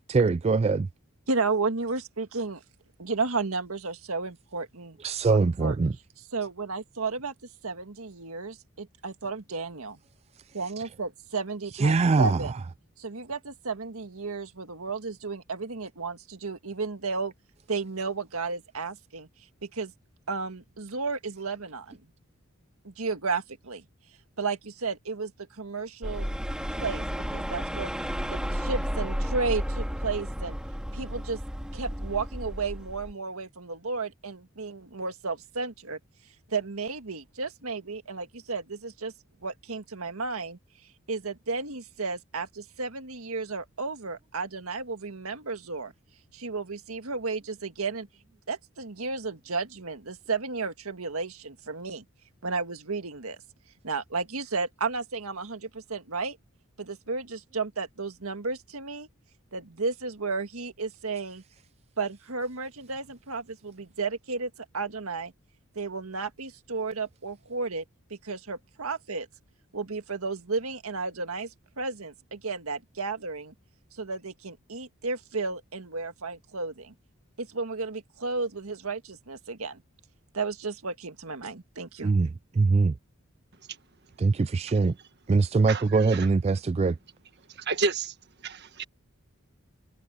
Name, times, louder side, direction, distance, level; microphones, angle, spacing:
voice 1, 0.1-0.9 5.0-5.9 11.7-12.6 82.0-82.9 84.2-85.0 85.3-87.0, right 4 dB, 30° right, 0.3 m, -23 dB
voice 2, 1.3-2.6 3.0-5.0 5.2-5.8 6.3-7.3 7.6-10.0 10.5-12.5 13.0-17.3 17.7-19.3 19.6-19.9 20.3-22.0 22.8-23.8 24.4-26.3 26.8-27.1 27.3-27.9 28.3-30.6 30.9-31.4 31.7-36.0 36.5-39.1 39.4-40.6 41.1-45.9 46.3-48.1 48.5-52.0 52.4-53.4 53.8-56.4 56.8-59.1 59.5-61.4 62.0-65.3 65.8-67.8 68.1-69.3 69.7-71.5 71.8-73.5 73.9-76.9 77.4-79.8 80.3-82.1, right 4 dB, 80° right, 1.8 m, -33 dB
sound 1, 26.0-33.1, equal, 5° right, 2.1 m, -32 dB
voice 3, 87.6-88.1 88.4-88.8, right 4 dB, 50° right, 1.5 m, -29 dB
head